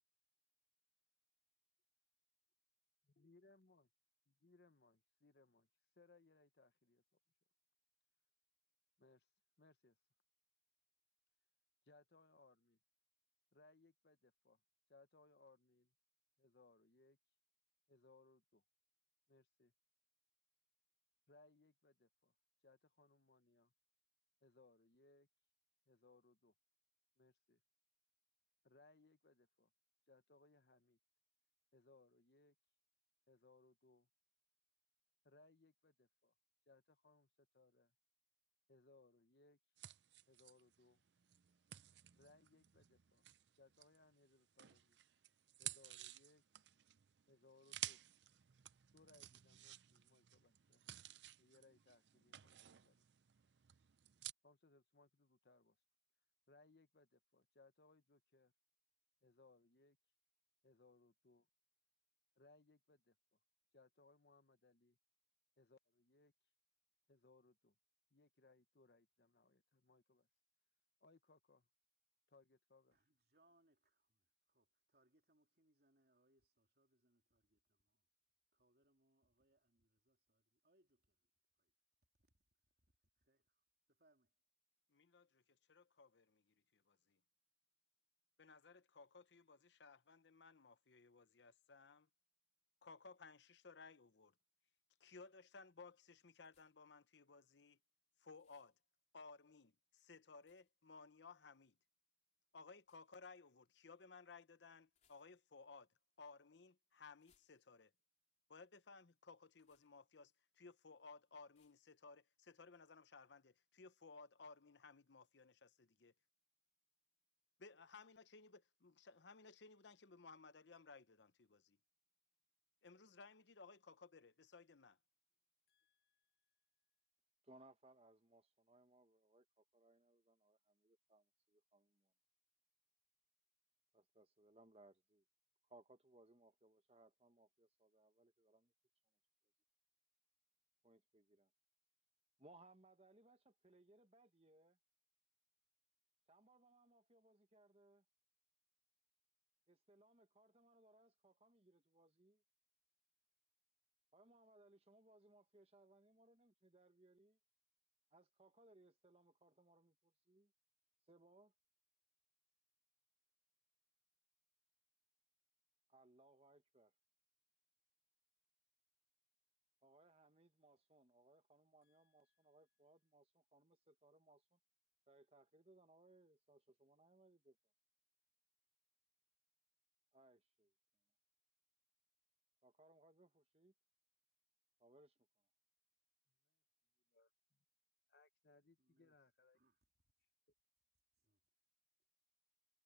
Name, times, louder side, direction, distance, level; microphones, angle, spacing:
voice 1, 3.0-3.9 4.3-5.7 6.0-7.0 9.0-9.3 9.6-10.0 11.9-12.8 13.5-14.6 14.9-15.9 16.4-17.2 17.9-18.6 19.3-19.7 21.3-22.3 22.6-23.7 24.4-25.3 25.9-26.5 27.2-27.6 28.6-29.7 30.1-31.0 31.7-32.5 33.3-34.1 35.2-36.3 36.7-37.9 38.7-39.6 40.3-41.0 42.2-43.2 43.6-45.0 45.6-46.4 47.3-48.0 48.9-50.8 51.4-53.0 54.4-55.8 56.5-58.5 59.2-60.0 60.6-61.5 62.4-63.4 63.7-65.0 65.6-66.3 67.1-67.6 68.1-70.3 71.0-71.7 72.3-73.0 125.7-126.3 171.8-172.4 186.4-186.5 187.1-187.6 188.1-189.6, left 3 dB, 65° left, 1.0 m, -70 dB
sound 1, 39.8-44.1 44.6-54.3, right 14 dB, 80° right, 0.5 m, -54 dB
voice 2, 72.9-78.0 78.5-81.2 81.6-81.7 83.2-83.4 83.9-84.3 188.8-189.1 189.5-189.8 191.2-191.4, right 1 dB, 60° right, 3.3 m, -79 dB
voice 3, 84.9-87.2 88.4-92.1 92.8-94.3 95.0-97.8 98.2-98.7 99.1-101.8 102.5-105.9 106.2-107.9 108.5-116.1 117.6-121.8 122.8-125.0, left 4 dB, 90° left, 0.9 m, -60 dB
sound 2, 96.4-97.0 98.3-98.8 100.4-100.9 102.8-103.1 104.9-105.6 107.1-108.0 109.5-110.0 111.5-111.9, left 7 dB, 40° left, 3.4 m, -83 dB
voice 4, 127.4-132.1 133.9-135.2 135.7-138.7 140.8-141.5 142.4-144.8 146.3-148.0 149.7-152.4 154.1-157.4 158.1-160.5 161.1-161.5 165.9-166.9 169.8-174.6 175.1-177.6 180.1-180.7 182.6-183.7 184.8-185.2, right 2 dB, 35° right, 1.3 m, -68 dB
head